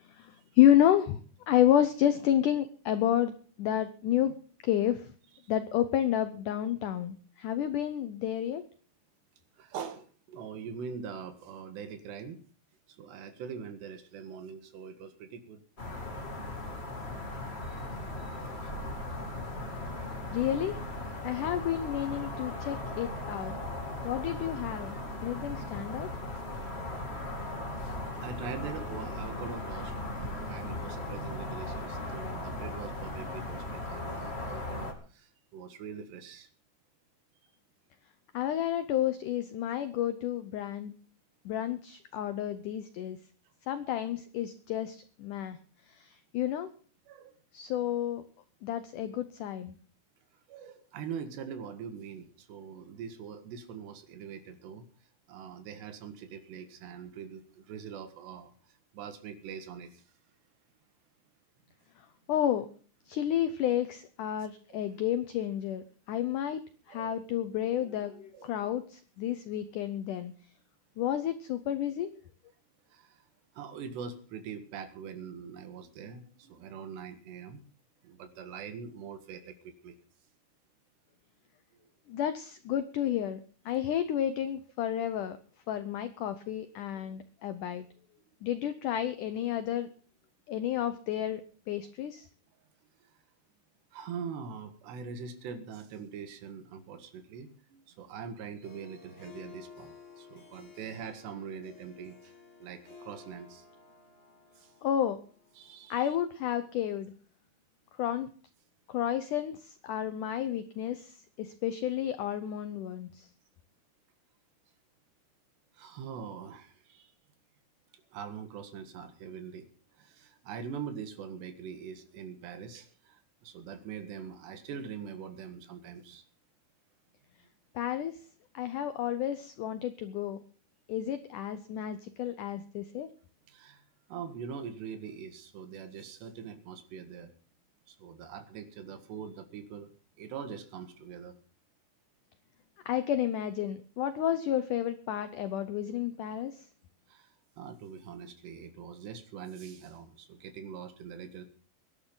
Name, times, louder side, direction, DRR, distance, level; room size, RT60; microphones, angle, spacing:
voice 1, 0.0-1.2 1.5-4.4 4.6-5.1 5.5-8.7 20.3-20.8 21.2-23.5 24.0-25.0 25.2-26.1 38.3-40.9 41.5-43.2 43.7-45.6 45.9-46.7 47.5-48.2 48.6-49.8 62.3-62.7 63.1-66.6 66.9-70.3 71.0-72.2 82.1-83.4 83.7-85.4 85.7-87.9 88.4-89.9 90.5-91.4 91.7-92.3 104.8-105.2 105.9-107.1 108.0-108.3 108.9-113.3 127.8-128.2 128.5-130.4 130.9-133.1 142.9-146.7, left 11 dB, 90° left, 11 dB, 1.8 m, -30 dB
voice 2, 9.6-12.4 12.9-15.6 18.6-18.7 27.8-36.5 47.1-47.4 50.5-54.9 55.3-60.0 64.7-64.9 66.9-67.2 68.3-68.5 72.9-73.3 73.6-77.6 78.0-80.0 93.9-102.4 102.6-103.7 104.6-104.7 105.6-106.1 115.7-117.1 118.1-119.7 120.0-126.2 133.5-133.8 134.1-137.3 137.9-139.9 140.2-141.3 147.1-151.5, right 6 dB, 80° right, 8 dB, 3.8 m, -43 dB
sound 1, 15.8-34.9, left 1 dB, 20° left, 1.8 m, -38 dB
Harp, 98.6-106.1, left 4 dB, 60° left, 5.5 m, -54 dB
23.0 x 11.0 x 3.9 m, 0.41 s
omnidirectional pair, 4.8 m